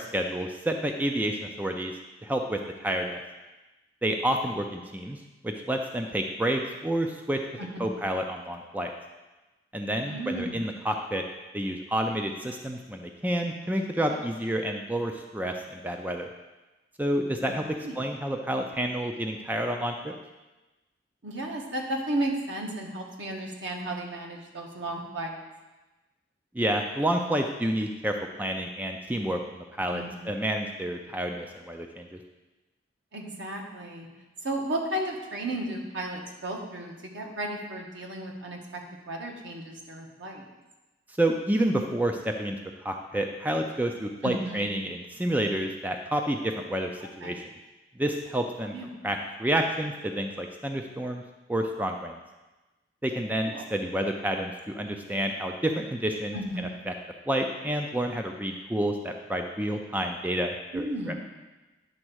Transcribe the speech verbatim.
schedules set by aviation authorities to help with the tiredness. They often work in teams, which lets them take breaks or switch with a co pilot on long flights. And then, when they're in the cockpit, they use automated systems when they can to make the job easier and lower stress in bad weather. So, does that help explain how the pilots handle getting tired on long trips? Yes, that definitely makes sense and helps me understand how they manage those long flights. Yeah, long flights do need careful planning and teamwork from the pilots to manage their tiredness and weather changes. Exactly. So, what kind of training do pilots go through to get ready for dealing with unexpected weather changes during flights? So, even before stepping into the cockpit, pilots go through flight Hmm. training in simulators that copy different weather Okay. situations. This helps them Yeah. practice reactions to things like thunderstorms or strong winds. They can then Okay. study weather patterns to understand how different conditions can Hmm. affect the flight and learn how to read tools that provide real time data during the trip.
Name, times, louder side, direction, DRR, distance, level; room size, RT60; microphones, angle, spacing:
voice 1, 0.0-1.9 2.2-3.2 4.0-5.2 5.4-7.4 7.8-8.9 9.7-11.2 11.5-16.3 17.0-17.6 18.0-20.2 26.5-32.2 41.2-42.6 42.8-46.9 47.2-47.4 48.0-48.7 49.0-51.2 51.5-52.2 53.0-56.4 56.9-57.0 57.3-60.9, right 1 dB, 10° right, 3 dB, 0.4 m, -29 dB
voice 2, 10.0-10.6 14.1-14.2 17.4-17.6 17.8-18.0 21.2-25.4 29.9-30.3 33.1-34.1 34.4-40.5 44.2-44.7 47.2-47.4 48.7-48.9 53.4-53.6 56.3-56.8 60.7-61.2, right 1 dB, 80° right, 0 dB, 1.4 m, -34 dB
9.8 x 4.0 x 6.3 m, 1.1 s
head